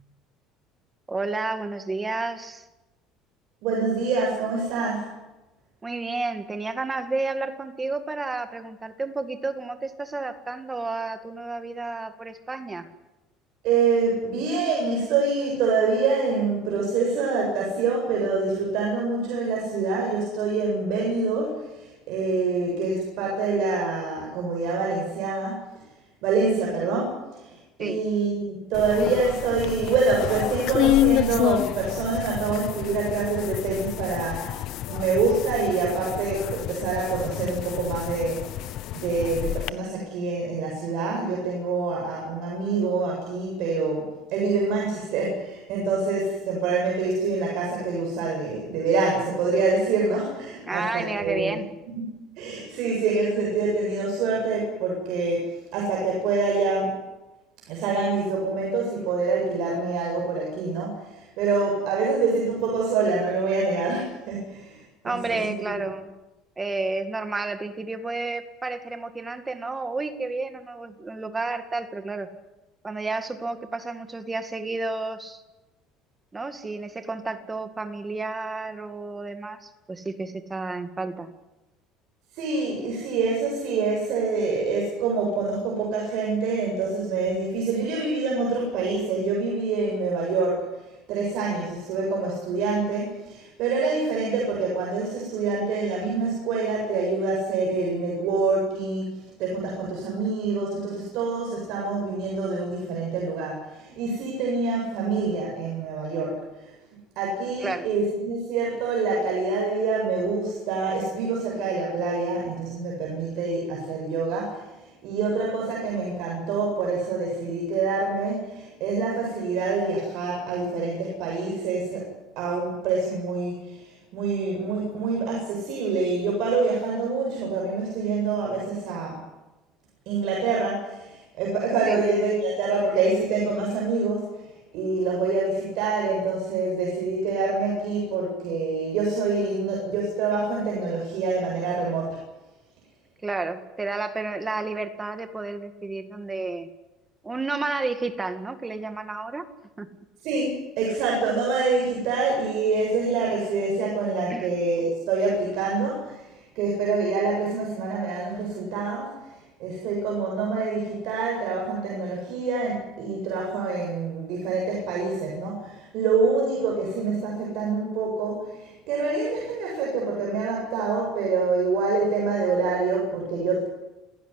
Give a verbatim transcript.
Hola, buenos días. Buenos días, ¿cómo estás? Muy bien, tenía ganas de hablar contigo para preguntarte un poquito cómo te estás adaptando a tu nueva vida por España. Eh, bien, estoy todavía en proceso de adaptación, pero disfrutando mucho de la ciudad. Yo estoy en Benidorm, eh, que es parte de la Comunidad Valenciana, Valencia, perdón. Sí. Y todavía estoy, bueno, recién Cleaning the conociendo floor. personas, me acabo de inscribir a clases de tenis para, me gusta y aparte empezar a conocer un poco más de, de, de personas aquí en, en la ciudad. Yo tengo a, a un amigo aquí, pero él vive en Manchester, entonces temporalmente yo estoy en la casa que él usa de, de verano, se podría decir, ¿no? Ay, Hasta mira qué que bien. sí, sí, en ese sentido he tenido suerte porque hasta que pueda ya salgan mis documentos y poder alquilarme algo por aquí, ¿no? Pero a veces me siento un poco sola, no lo voy a negar. Hombre, Entonces, claro, eh, es normal. Al principio puede parecer emocionante, ¿no? Uy, qué bien, un nuevo lugar, tal, pero claro, cuando ya supongo que pasan muchos días seguidos, ¿no? Sin ese contacto familiar o demás, pues sí que se echa en falta. sí, sí, eso sí, es, eh, es como conozco poca gente, entonces me es difícil. Yo he vivido en otros países, yo viví en Nueva York tres años, estuve como estudiante, pero era diferente porque cuando eres estudiante en la misma escuela te ayuda a hacer el networking, te juntas con tus amigos, entonces todos estamos viniendo de un diferente lugar. Y sí tenían familia en Nueva York. Aquí Claro. es, es cierto, la calidad de vida me gusta, es, vivo cerca de la playa, entonces me permite hacer yoga. Y otra cosa que me encantó, por eso decidí quedarme, es la facilidad de viajar a diferentes países a un precio muy, muy, muy, muy accesible. Y yo paro viajando mucho, porque me estoy yendo a veces a Inglaterra, eh, paro Sí. de Inglaterra porque ahí sí tengo más amigos y los voy a visitar, entonces decidí quedarme aquí porque yo soy, no- yo trabajo en tecnología de manera remota. Claro, te da la, per- la libertad de poder decidir dónde... Un nómada digital, ¿no? Que le llaman ahora. Sí, exacto, nómada digital y esa es la residencia con la que estoy aplicando, que espero que ya la próxima semana me dan los resultados. Estoy como nómada digital, trabajo en tecnología y trabajo en diferentes países, ¿no? Lo único que sí me está afectando un poco, que en realidad no es que me afecte porque me he adaptado, pero igual el tema de horario, porque yo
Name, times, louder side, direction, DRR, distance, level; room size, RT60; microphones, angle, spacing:
voice 1, 1.1-2.6 5.8-12.9 27.8-28.0 50.6-51.7 65.0-66.1 66.6-72.3 72.8-75.4 76.3-81.3 107.6-107.9 131.9-132.0 143.2-146.7 147.2-149.5 149.8-149.9 154.3-154.5, right 3 dB, 15° right, 8 dB, 1.9 m, -31 dB
voice 2, 3.6-5.1 13.6-25.6 26.2-51.5 52.4-56.9 57.7-65.6 82.3-90.7 91.1-106.4 107.2-114.7 115.0-122.1 122.4-129.2 130.1-134.4 134.7-142.2 150.2-159.2 159.6-173.6, right 4 dB, 60° right, -1 dB, 8.0 m, -26 dB
sound 1, 28.7-39.7, left 14 dB, 55° left, 0.8 m, -28 dB
27.5 x 16.0 x 9.8 m, 1.1 s
cardioid pair, 155°, 0 cm